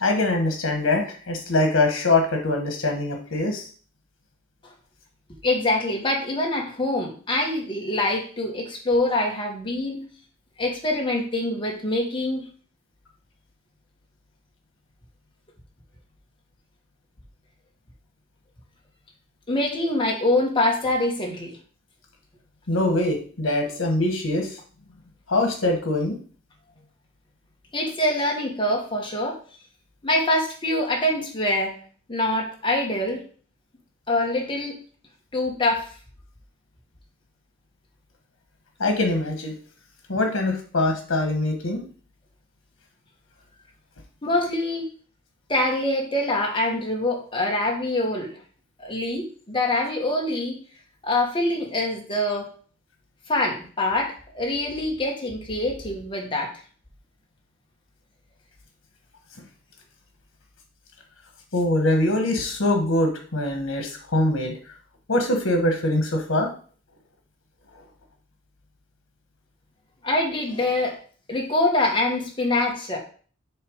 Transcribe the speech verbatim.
I can understand that. It's like a shortcut to understanding a place. Exactly, but even at home, I like to explore. I have been experimenting with making making my own pasta recently. No way, that's ambitious. How's that going? It's a learning curve for sure. My first few attempts were not ideal, a little too tough. I can imagine. What kind of pasta are you making? Mostly tagliatella and rivo- uh, ravioli. The ravioli uh, filling is the fun part, really getting creative with that. Oh, ravioli is so good when it's homemade. What's your favorite filling so far? I did the ricotta and spinach.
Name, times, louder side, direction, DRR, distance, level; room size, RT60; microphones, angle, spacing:
voice 1, 0.0-3.6 22.7-24.6 25.3-26.2 38.8-39.5 40.1-41.8 61.5-64.5 65.1-66.5, left 2 dB, 85° left, 3 dB, 1.2 m, -23 dB
voice 2, 5.4-10.0 10.6-12.4 19.5-21.6 27.7-29.4 30.0-31.7 32.1-33.2 34.1-34.8 35.3-35.9 44.2-44.9 45.5-48.3 48.8-50.6 51.0-52.5 53.3-56.5 70.0-71.0 71.3-73.0, left 1 dB, 25° left, 0 dB, 1.4 m, -24 dB
6.8 x 3.3 x 5.0 m, 0.42 s
head